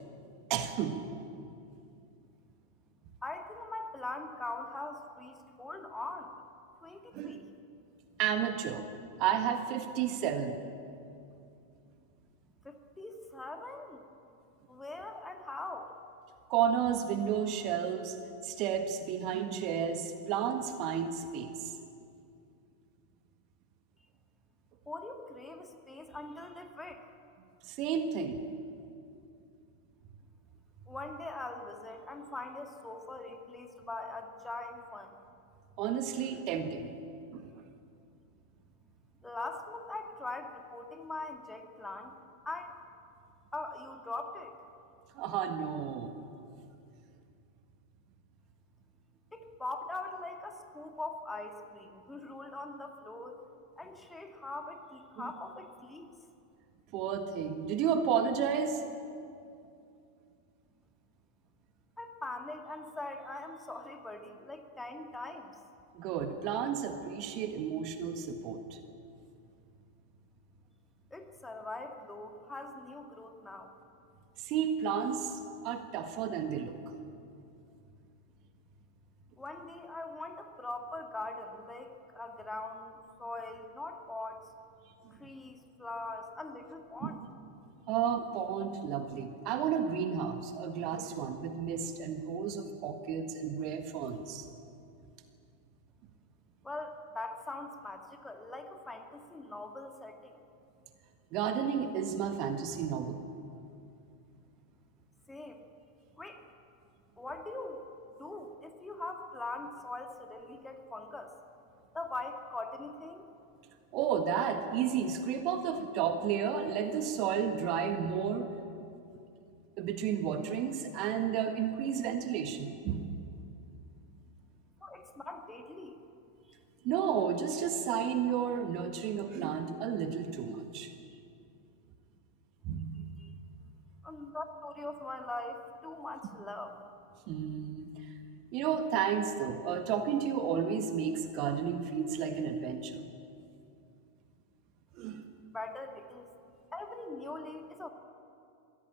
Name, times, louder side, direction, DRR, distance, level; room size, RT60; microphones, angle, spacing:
voice 1, 0.5-1.0 7.1-7.4 8.2-8.9 9.2-10.6 16.5-18.2 18.4-21.7 27.6-28.4 35.8-36.9 37.3-37.5 45.1-46.1 55.2-55.3 56.9-58.8 65.9-68.8 74.4-76.8 85.0-85.2 87.0-87.1 87.9-94.5 101.3-103.2 113.9-118.5 119.8-123.2 126.8-130.9 132.6-133.1 137.3-138.1 138.5-143.0 144.9-145.2, right 8 dB, 40° right, 7 dB, 1.6 m, -32 dB
voice 2, 3.2-6.3 6.8-7.5 12.6-14.0 14.7-15.9 24.9-27.1 30.9-35.1 39.2-42.1 42.5-42.7 43.5-44.5 49.3-53.4 53.8-56.1 62.0-65.5 71.1-73.7 79.4-84.5 85.1-87.2 96.6-100.4 105.3-105.7 106.2-106.4 107.2-107.8 108.2-111.3 111.9-113.3 124.8-126.0 133.2-133.3 134.0-136.8 145.5-146.3 146.7-147.9, left 2 dB, 10° left, 4 dB, 2.2 m, -42 dB
23.0 x 16.5 x 8.7 m, 2.5 s
figure-of-eight pair, 90°, 0 cm